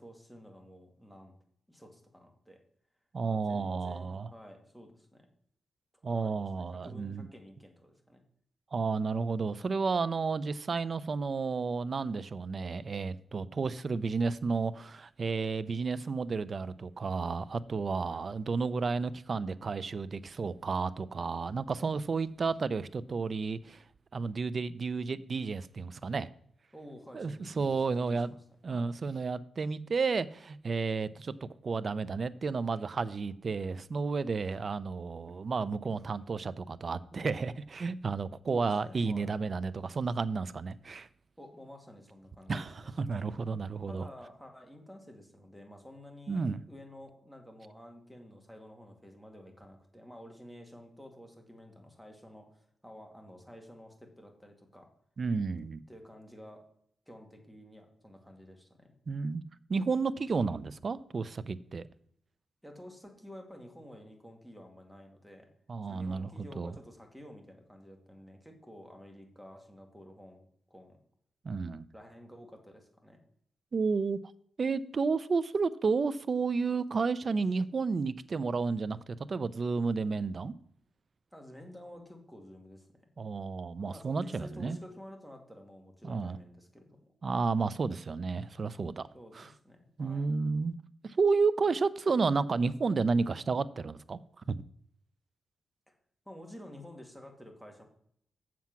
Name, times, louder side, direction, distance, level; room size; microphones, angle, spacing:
voice 1, 0.0-1.3 1.7-2.6 3.3-5.3 6.1-8.2 18.0-18.2 26.7-28.4 28.7-28.9 37.1-37.2 38.5-39.3 41.4-43.2 43.9-54.9 55.9-56.6 57.1-58.9 62.6-65.5 65.8-71.0 71.9-73.2 81.3-83.0 83.9-87.0 89.1-90.2 95.9-96.0 96.3-97.8, equal, ahead, 2.1 m, -51 dB
voice 2, 3.1-4.3 6.0-7.2 8.7-23.8 24.1-26.3 27.1-28.3 28.6-41.1 42.5-44.0 46.3-46.6 55.2-55.8 59.1-59.4 59.7-61.8 65.7-66.7 71.4-71.8 73.7-74.2 74.6-79.0 79.3-80.5 83.2-84.8 86.0-86.4 87.2-89.1 89.4-89.5 90.0-90.7 91.0-94.2 94.5-94.6, right 4 dB, 45° right, 0.5 m, -32 dB
7.6 x 7.1 x 5.9 m
cardioid pair, 100°, 0 cm